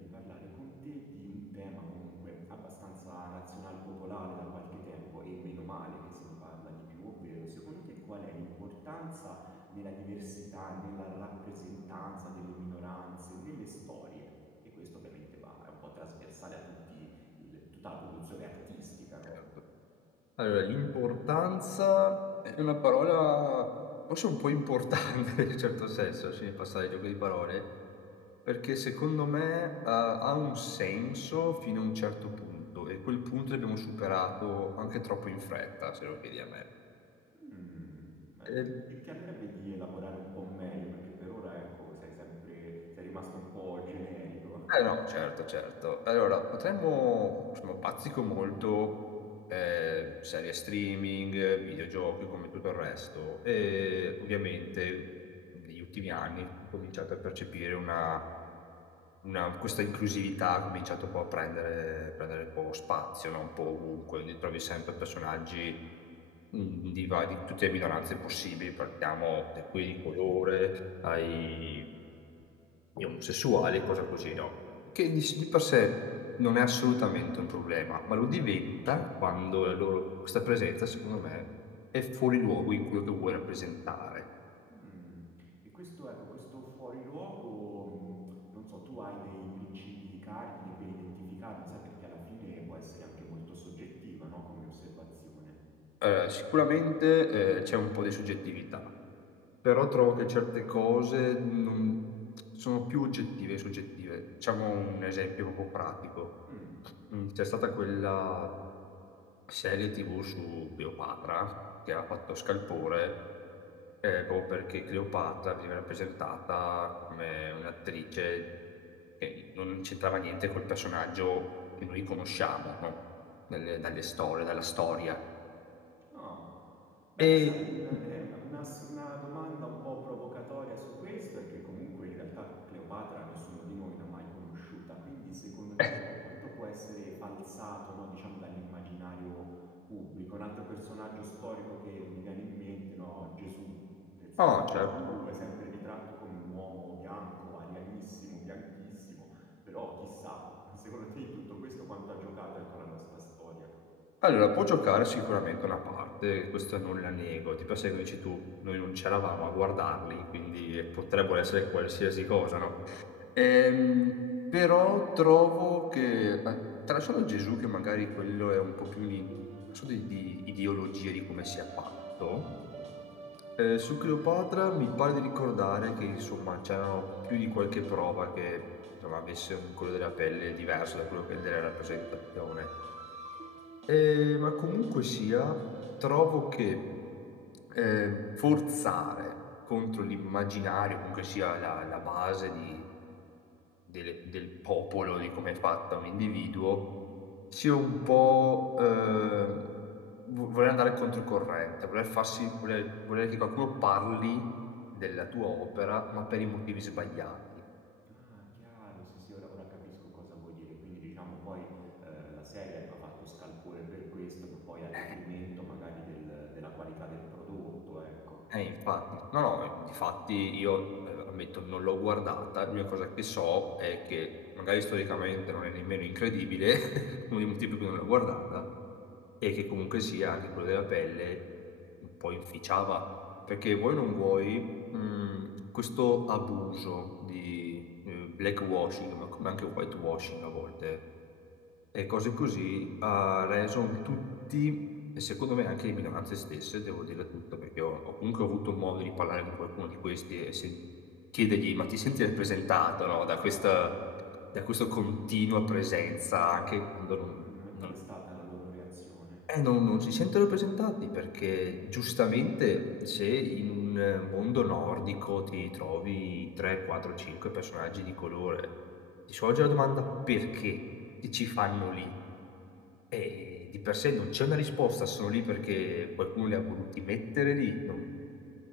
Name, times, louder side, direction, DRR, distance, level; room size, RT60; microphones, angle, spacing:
voice 1, 0.0-14.3 14.7-19.3 37.3-44.7 69.7-70.1 84.7-88.2 88.5-95.5 106.5-106.7 126.1-126.5 126.7-126.9 127.2-136.0 136.3-143.7 144.2-153.7 172.1-172.7 192.1-192.5 208.0-218.4 257.4-259.4, right 1 dB, 15° right, -4 dB, 1.7 m, -46 dB
voice 2, 20.4-22.2 22.4-23.7 24.1-27.7 28.5-36.6 38.5-38.7 44.7-48.9 49.5-55.0 55.5-58.2 59.2-65.7 66.5-69.4 69.7-70.7 71.0-71.8 73.0-74.5 74.9-75.9 76.4-81.4 81.9-84.2 96.0-98.8 99.6-102.0 102.6-106.3 107.1-108.5 109.5-111.5 111.9-113.1 114.0-118.4 119.2-121.4 121.8-122.9 123.5-125.2 127.2-127.5 135.8-136.0 144.4-144.9 154.2-163.0 163.4-164.2 164.5-166.6 166.9-169.3 169.7-171.9 172.2-172.4 173.6-177.0 177.3-178.6 179.0-182.0 182.3-182.7 183.9-185.6 186.0-186.8 187.7-189.3 189.7-192.8 193.9-196.8 197.5-199.7 200.3-204.5 204.9-207.4 214.9-215.1 218.5-224.3 224.6-228.7 229.4-231.4 232.0-233.0 233.5-234.6 234.9-241.0 241.9-244.2 244.5-244.8 245.2-247.3 247.5-250.8 251.3-253.9 254.5-257.4 257.7-257.9 259.5-268.7 269.3-270.8 271.2-272.1 273.1-278.0, left 8 dB, 75° left, 11 dB, 0.5 m, -31 dB
sound 1, 167.9-186.7, right 4 dB, 40° right, 0.6 m, -48 dB
13.0 x 8.6 x 2.4 m, 2.9 s
cardioid pair, 110°, 17 cm